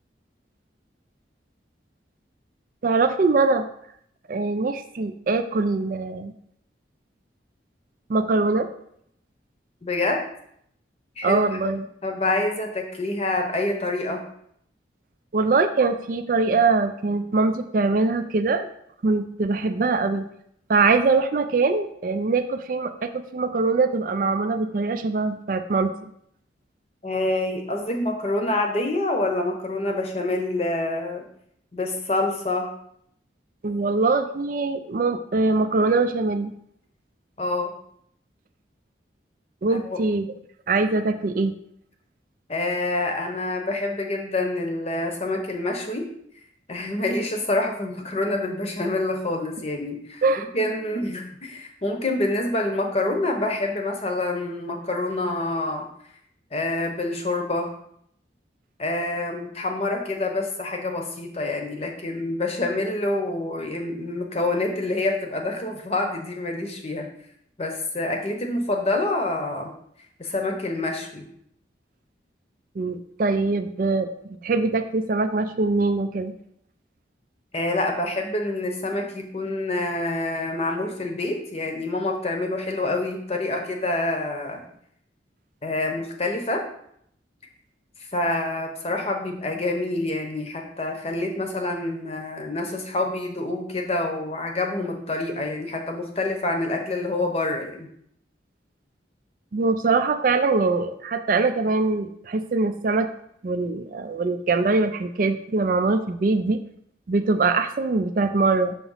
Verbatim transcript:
تعرفي ان انا آه، نفسي اكل آه، مكرونه. بجد؟ اه حلو. والله. طب عايزة تاكليها بأي طريقة؟ والله كان في طريقه كانت مامتي بتعملها كده، كنت بحبها قوي. فعايزه اروح مكان آه، ناكل فيه اكل فيه مكرونه تبقى معموله بطريقه شبه بتاعت مامتي. آه، قصدك مكرونة عادية ولا مكرونة بشاميل آه، بالصلصة؟ والله مم- آه، مكرونه بشاميل. اه. أهو. وانتي عايزه تاكلي ايه؟ آه، أنا بحب جدا السمك المشوي. ماليش الصراحة في المكرونة بالبشاميل خالص يعني. ممكن ممكن بالنسبة للمكرونة بحب مثلا مكرونة آه، بالشوربة، آه، متحمرة كده بس حاجة بسيطة يعني، لكن بشاميل والمكونات اللي هي بتبقى داخلة في بعض دي ماليش فيها. بس أكلتي المفضلة السمك المشوي. مم. طيب آه، بتحبي تاكلي سمك مشوي منين وكده؟ آه لا، بحب ان السمك يكون آه معمول في البيت، يعني ماما بتعمله حلو قوي بطريقة كده آه مختلفة. فبصراحة بيبقى جميل يعني، حتى خليت مثلا آه، ناس اصحابي يدوقوه كده وعجبهم الطريقة، يعني حتى مختلفة عن الاكل اللي هو بره يعني. هو بصراحة فعلا يعني حتى أنا كمان بحس إن السمك وال- والجمبري والحاجات اللي معمولة في البيت دي بتبقى أحسن من بتاعت مرة.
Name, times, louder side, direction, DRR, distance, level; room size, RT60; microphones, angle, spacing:
voice 1, 2.8-3.7 4.3-6.3 8.1-8.7 11.2-11.8 15.3-18.7 19.0-20.2 20.7-25.9 33.6-36.5 39.6-40.3 40.7-41.5 50.2-50.5 72.8-74.1 74.4-76.3 99.5-103.1 103.4-106.6 107.1-108.8, right 3 dB, 50° right, 9 dB, 0.4 m, -22 dB
voice 2, 9.8-10.2 11.2-11.4 12.0-14.2 27.0-31.2 31.7-32.7 37.4-37.7 39.7-40.0 42.5-46.1 46.7-50.2 50.5-55.9 56.5-57.7 58.8-67.1 67.6-69.7 70.2-71.3 77.5-84.6 85.6-86.6 88.0-97.9, left 2 dB, 35° left, 3 dB, 0.8 m, -27 dB
6.0 x 3.0 x 5.5 m, 0.70 s
head